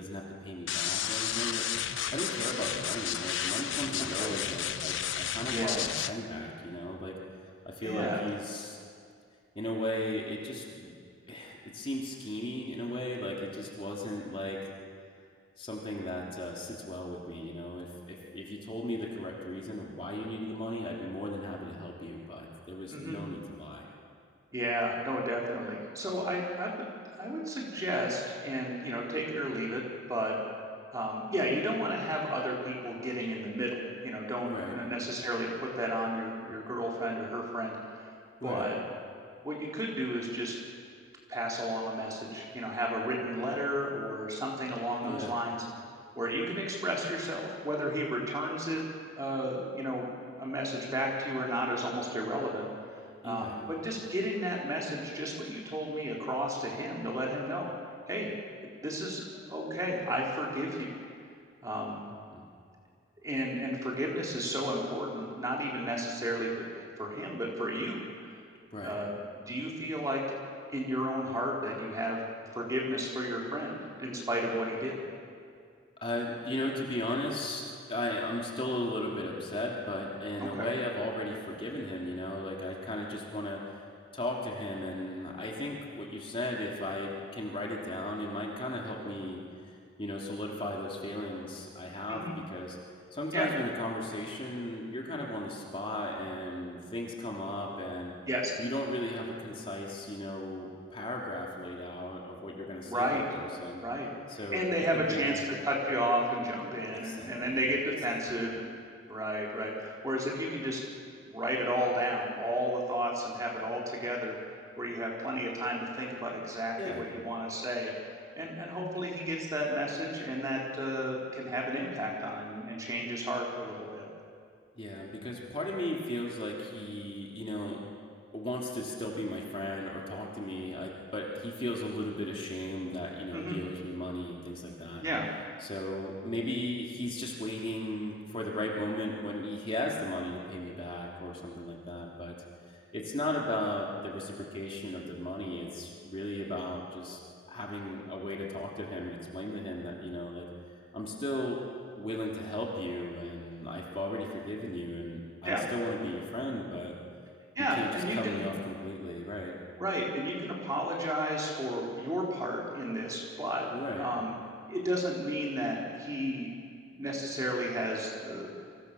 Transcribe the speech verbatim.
doesn't have to pay me back. I don't care about the money. Like, money comes and goes. I, I kind of want to send back, you know. Like, I feel yeah. like he's, in a way, it just, it seemed schemy in a way. Like, it just wasn't like something that uh, sits well with me, you know. If, if if you told me the correct reason of why you needed the money, I'd be more than happy to help you. But there was mm-hmm. no need to lie. Yeah, no, definitely. So I, I would I would suggest, and you know, take it or leave it, but um, yeah, you don't want to have other people getting in the middle. You know, don't Right. you know, necessarily put that on your your girlfriend or her friend. Right. But what you could do is just pass along a message. You know, have a written letter or something along those Yeah. lines where you can express yourself. Whether he returns it, uh, you know, a message back to you or not is almost irrelevant. Um, Yeah. but just getting that message, just what you told me, across to him to let him know, hey, this is okay. I forgive you. Um, Mm. and and forgiveness is so important, not even necessarily for, for him, but for you. Right. Uh, do you feel like in your own heart that you have forgiveness for your friend in spite of what he did? Uh, you know, to be honest, I, I'm still a little bit upset, but in a Okay. way, I've already forgiven him, you know? Like, I kind of just want to talk to him, and I think what you said, if I can write it down, it might kind of help me, you know, solidify those feelings I have, hmm because sometimes Yeah. in a conversation, you're kind of on the spot, and things come up, and Yes. you don't really have a concise, you know, paragraph laid out of what you're going to say to Right. the person. Right. So And they it have a could chance be, to cut you off and jump in, and, and then they exactly, get defensive. exactly. And, right, right. Whereas if you can just write it all down, all the thoughts, and have it all together, where you have plenty of time to think about exactly Yeah. what you want to say, and and hopefully he gets that message, and that uh, can have an impact on him and, and change his heart a little bit. Yeah, because part of me feels like he, you know, wants to still be my friend or talk to me, I, but he feels a little bit ashamed that, you know, he hmm owes me money and things like that. Yeah. So maybe he's just waiting for the right moment when he he has the money to pay me back or something like that. But it's not about the reciprocation of the money. It's really about just having a way to talk to him and explain to him that, you know, like, I'm still willing to help you and I've already forgiven you and I Yeah. still want to be your friend, but you Yeah. can't And just you cut me can. off completely, right? Right, and you can apologize for your part in this, but Right. um, it doesn't mean that he necessarily has the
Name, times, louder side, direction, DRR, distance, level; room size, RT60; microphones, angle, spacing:
voice 1, 0.0-7.1 7.4-8.8 9.5-10.9 11.3-14.6 15.6-23.9 34.4-34.7 38.4-38.7 45.0-45.3 53.2-53.6 62.3-62.4 68.7-68.9 76.0-83.8 84.1-92.8 93.1-98.1 98.6-103.8 104.3-105.4 107.0-107.6 116.8-117.0 124.7-127.8 128.3-135.0 135.6-142.3 142.7-147.2 147.5-150.5 150.9-151.6 152.0-156.9 157.6-159.5 163.7-164.1, left 1 dB, 30° left, -1 dB, 3.1 m, -36 dB
sound 1, 0.7-6.1, left 10 dB, 85° left, 0.9 m, -32 dB
voice 2, 4.0-4.3 5.5-5.8 7.8-8.2 22.9-23.2 24.5-29.8 30.1-30.4 30.9-38.1 38.4-38.8 39.4-40.6 41.3-45.6 46.2-48.8 49.2-57.7 58.1-58.3 58.6-60.9 61.6-62.0 63.2-66.5 66.7-68.4 68.8-69.1 69.5-70.2 70.7-72.2 72.5-75.0 80.4-80.7 92.1-92.3 93.3-93.5 98.3-98.5 102.9-103.2 103.8-104.1 104.5-108.7 109.1-110.8 111.2-114.4 114.8-117.9 118.3-124.0 133.3-133.6 135.0-135.3 155.4-155.6 157.5-158.4 159.8-163.7 164.0-164.4 164.7-166.5 166.9-168.5, equal, 15° right, -2 dB, 4.3 m, -33 dB
29.0 x 25.0 x 7.1 m, 2.3 s
head